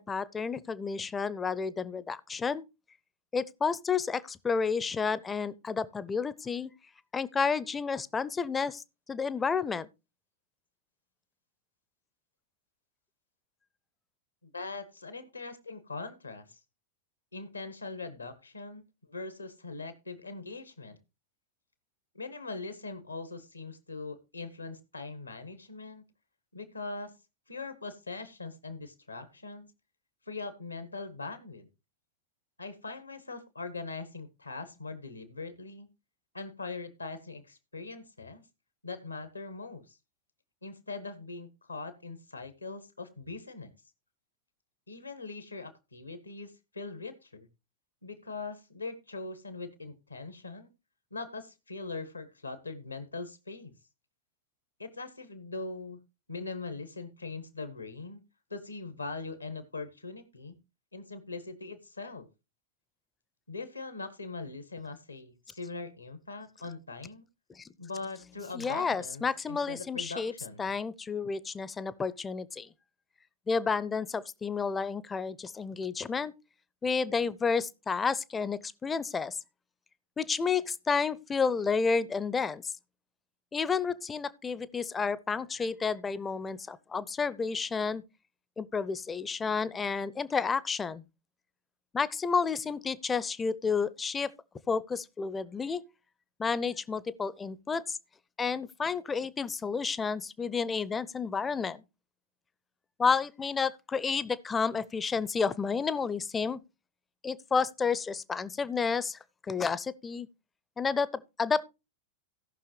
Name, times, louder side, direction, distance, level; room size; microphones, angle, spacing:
voice 1, 0.0-2.6 3.3-6.7 7.1-8.8 9.1-9.9 68.5-70.3 70.6-72.7 73.5-76.3 76.8-79.4 80.2-82.6 83.5-88.0 88.6-91.0 91.9-94.3 94.7-95.8 96.4-98.0 98.4-101.8 103.0-106.6 107.2-109.2 109.5-110.3 110.8-111.7, left 5 dB, 15° left, 0.6 m, -31 dB
voice 2, 14.4-16.6 17.3-18.8 19.1-21.0 22.1-26.0 26.5-27.1 27.5-29.7 30.3-31.7 32.6-35.9 36.3-38.4 38.8-40.0 40.6-43.7 44.9-47.5 48.0-50.7 51.1-53.7 54.8-56.0 56.3-58.2 58.5-60.6 60.9-62.3 63.5-67.3 67.8-70.7, left 3 dB, 80° left, 1.4 m, -41 dB
17.0 x 6.0 x 3.2 m
figure-of-eight pair, 90°, 0 cm